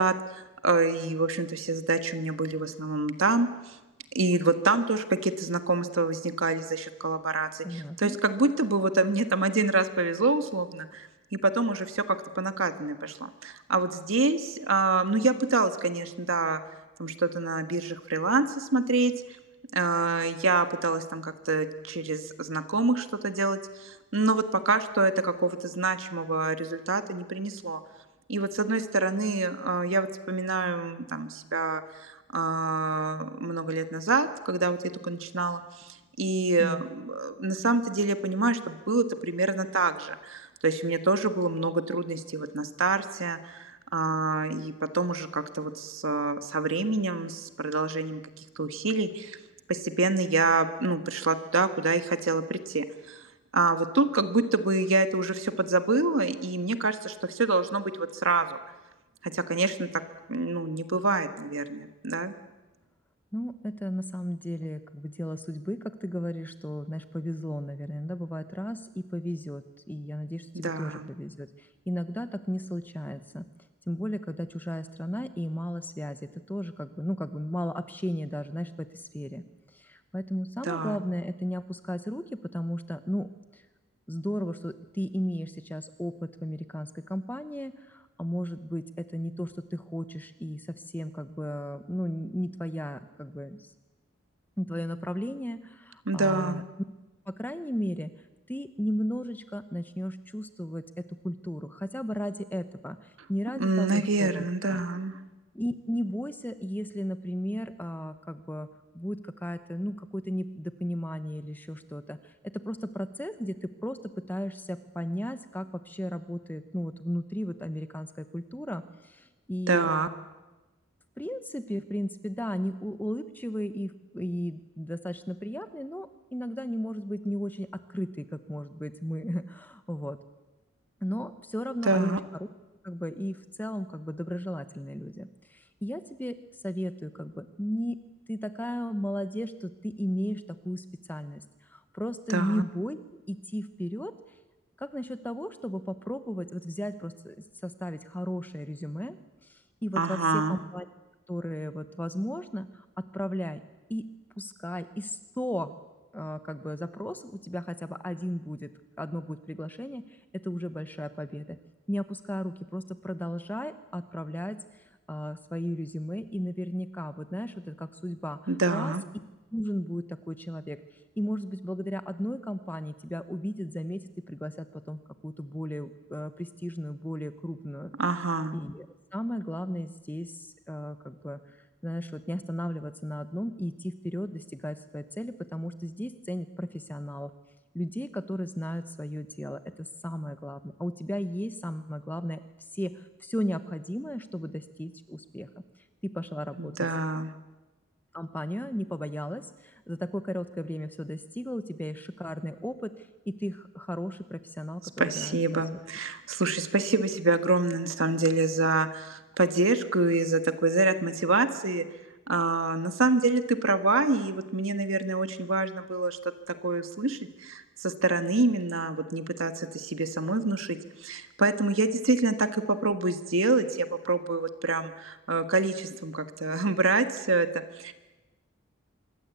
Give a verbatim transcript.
и, в общем-то, все задачи у меня были в основном там. И вот там тоже какие-то знакомства возникали за счет коллабораций. Mm-hmm. То есть как будто бы вот мне там один раз повезло условно, и потом уже все как-то по накатанной пошло. А вот здесь, ну я пыталась, конечно, да, там что-то на биржах фриланса смотреть, я пыталась там как-то через знакомых что-то делать, но вот пока что это какого-то значимого результата не принесло. И вот с одной стороны, я вот вспоминаю там себя много лет назад, когда вот я только начинала, и mm. на самом-то деле я понимаю, что было-то примерно так же. То есть у меня тоже было много трудностей вот на старте, и потом уже как-то вот с, со временем, с продолжением каких-то усилий постепенно я ну, пришла туда, куда и хотела прийти. А вот тут как будто бы я это уже все подзабыла, и мне кажется, что все должно быть вот сразу. Хотя, конечно, так ну, не бывает, наверное, да? Ну, это на самом деле как бы дело судьбы, как ты говоришь, что, знаешь, повезло, наверное. Иногда бывает раз и повезет, и я надеюсь, что тебе да. тоже повезет. Иногда так не случается. Тем более, когда чужая страна и мало связи. Это тоже как бы, ну, как бы мало общения даже, знаешь, в этой сфере. Поэтому самое да. главное — это не опускать руки, потому что, ну, здорово, что ты имеешь сейчас опыт в американской компании, а может быть, это не то, что ты хочешь, и совсем как бы, ну, не твоя, как бы, не твое направление. Да. А, по крайней мере, ты немножечко начнешь чувствовать эту культуру, хотя бы ради этого, не ради того, наверное, что... да. И не бойся, если, например, а, как бы будет какая-то, ну, какое-то недопонимание или еще что-то. Это просто процесс, где ты просто пытаешься понять, как вообще работает, ну, вот внутри вот американская культура. И да. в принципе, в принципе, да, они улыбчивые и, и достаточно приятные, но иногда они, может быть, не очень открытые, как, может быть, мы. Вот. Но все равно да. они очень хорошие, как бы, и в целом как бы доброжелательные люди. И я тебе советую, как бы, не, ты такая молодец, что ты имеешь такую специальность. Просто да. не бойся идти вперед. Как насчет того, чтобы попробовать вот взять, просто составить хорошее резюме, и вот ага. во все компании, которые вот возможно, отправляй, и пускай из сто э, как бы запросов у тебя хотя бы один будет, одно будет приглашение, это уже большая победа. Не опускай руки, просто продолжай отправлять э, свои резюме, и наверняка, вот знаешь, вот это как судьба, да. раз и нужен будет такой человек. И, может быть, благодаря одной компании тебя увидят, заметят и пригласят потом в какую-то более э, престижную, более крупную. Ага. И самое главное здесь, э, как бы, знаешь, вот не останавливаться на одном и идти вперед, достигать своей цели, потому что здесь ценят профессионалов, людей, которые знают свое дело. Это самое главное. А у тебя есть самое главное, все, все необходимое, чтобы достичь успеха. Ты пошла работать. Да. Компания не побоялась, за такое короткое время все достигла, у тебя есть шикарный опыт, и ты хороший профессионал. Спасибо. Слушай, спасибо тебе огромное, на самом деле, за поддержку и за такой заряд мотивации. А, на самом деле ты права, и вот мне, наверное, очень важно было что-то такое услышать со стороны именно, вот не пытаться это себе самой внушить. Поэтому я действительно так и попробую сделать, я попробую вот прям количеством как-то брать все это.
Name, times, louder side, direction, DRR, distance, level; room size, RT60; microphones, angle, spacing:
voice 1, 0.0-3.5 4.1-16.6 17.0-19.1 19.7-27.8 28.3-34.8 35.0-35.6 36.2-48.2 48.6-49.4 49.7-53.2 53.5-58.6 59.2-59.9 60.3-62.3 70.5-71.1 80.7-81.0 96.1-96.6 103.6-105.1 119.7-120.1 131.8-132.2 142.3-142.6 149.9-150.6 168.5-169.0 178.0-178.6 196.6-197.3 205.0-211.8 212.3-216.2 216.6-227.9, right 3 dB, 80° right, 10 dB, 1.6 m, -26 dB
voice 2, 7.6-8.2 36.6-36.8 63.3-73.4 73.9-79.4 79.7-83.3 83.5-83.6 84.1-93.7 94.6-96.6 97.3-104.9 105.5-108.7 108.9-114.0 114.3-119.9 121.2-130.2 131.0-132.2 132.8-136.4 136.6-138.0 138.3-141.4 141.7-143.0 143.3-144.1 144.8-147.3 147.6-149.2 149.4-150.9 151.3-152.8 153.1-153.6 153.9-154.0 154.4-155.7 156.1-158.7 159.0-160.0 160.4-161.6 161.9-168.9 169.5-170.8 171.2-177.9 178.5-178.9 179.1-181.4 181.8-187.3 187.7-192.4 192.7-195.5 196.0-196.9 198.1-205.6, equal, 10° left, 10 dB, 1.1 m, -35 dB
25.5 x 23.0 x 8.3 m, 1.1 s
head